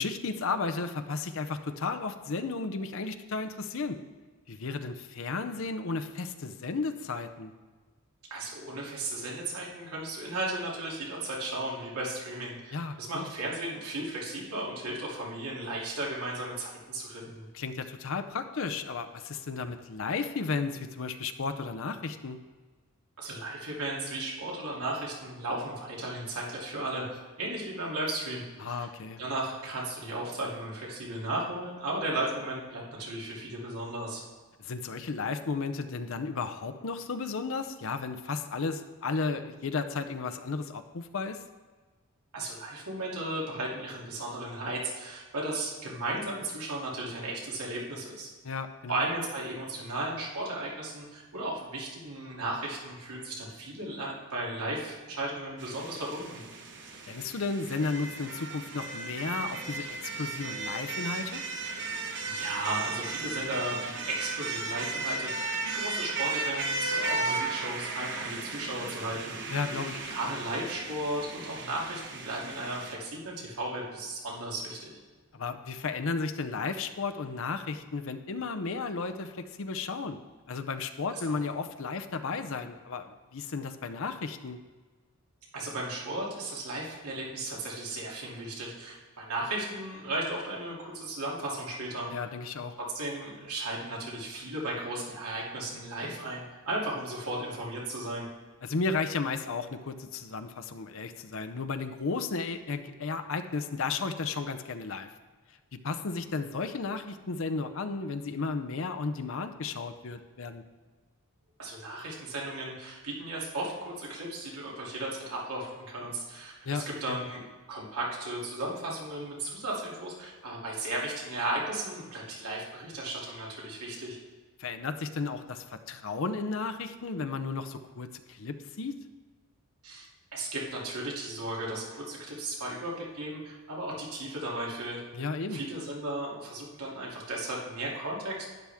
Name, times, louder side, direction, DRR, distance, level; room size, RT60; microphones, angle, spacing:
voice 1, 0.0-4.0 4.5-7.5 12.7-13.3 17.5-22.4 28.6-29.2 34.6-41.4 48.4-49.0 57.1-61.4 69.5-70.0 75.3-80.2 80.5-84.6 92.1-92.7 98.6-105.1 105.8-110.6 116.7-117.2 124.6-129.0 135.1-135.6, left 4 dB, 60° left, 9 dB, 0.6 m, -34 dB
voice 2, 8.3-17.5 23.2-27.0 27.4-28.8 29.2-34.2 42.3-48.3 48.9-56.4 62.2-69.3 70.0-74.9 81.3-81.4 85.5-92.1 92.9-98.3 111.6-124.2 129.8-130.1 130.3-135.0 135.5-138.5, right 1 dB, 90° right, -4 dB, 2.9 m, -35 dB
sound 1, 55.6-72.9, right 3 dB, 55° right, 1.3 m, -35 dB
11.5 x 10.5 x 3.5 m, 1.4 s
head